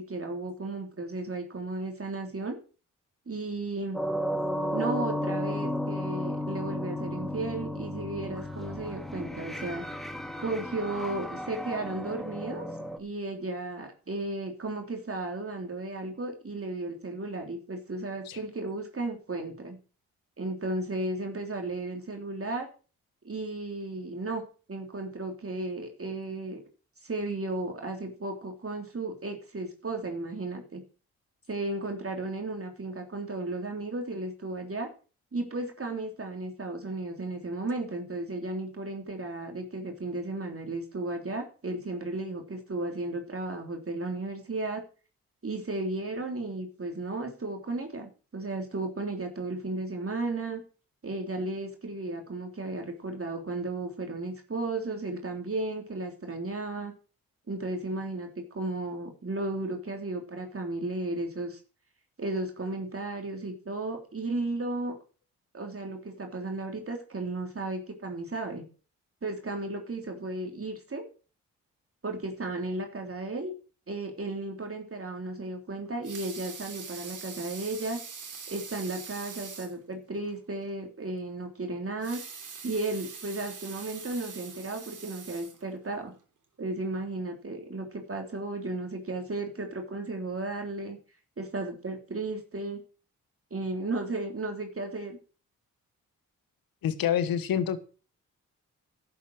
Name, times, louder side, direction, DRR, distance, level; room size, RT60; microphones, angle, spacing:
voice 1, 0.0-2.6 3.2-4.0 4.7-9.8 10.4-12.7 13.0-19.8 20.4-22.7 23.2-24.4 24.7-26.6 27.0-30.8 31.5-34.9 35.3-44.8 45.4-50.6 51.0-56.9 57.5-61.6 62.2-65.0 65.5-68.6 69.2-71.0 72.0-73.5 73.9-78.0 78.5-82.2 82.6-86.1 86.6-91.0 91.4-92.8 93.5-95.2, right 2 dB, 40° right, 3 dB, 3.4 m, -34 dB
Passing Clouds (wind), 3.9-13.0, left 1 dB, ahead, 2.6 m, -34 dB
Water tap faucet / Sink (filling or washing) / Liquid, 75.9-79.8 80.3-80.4 80.7-80.8 81.9-86.0 86.6-86.7, right 6 dB, 60° right, 3.3 m, -43 dB
voice 2, 96.8-97.8, left 9 dB, 75° left, 13 dB, 1.5 m, -27 dB
11.0 x 8.5 x 6.4 m, 0.36 s
supercardioid pair, 40°, 35 cm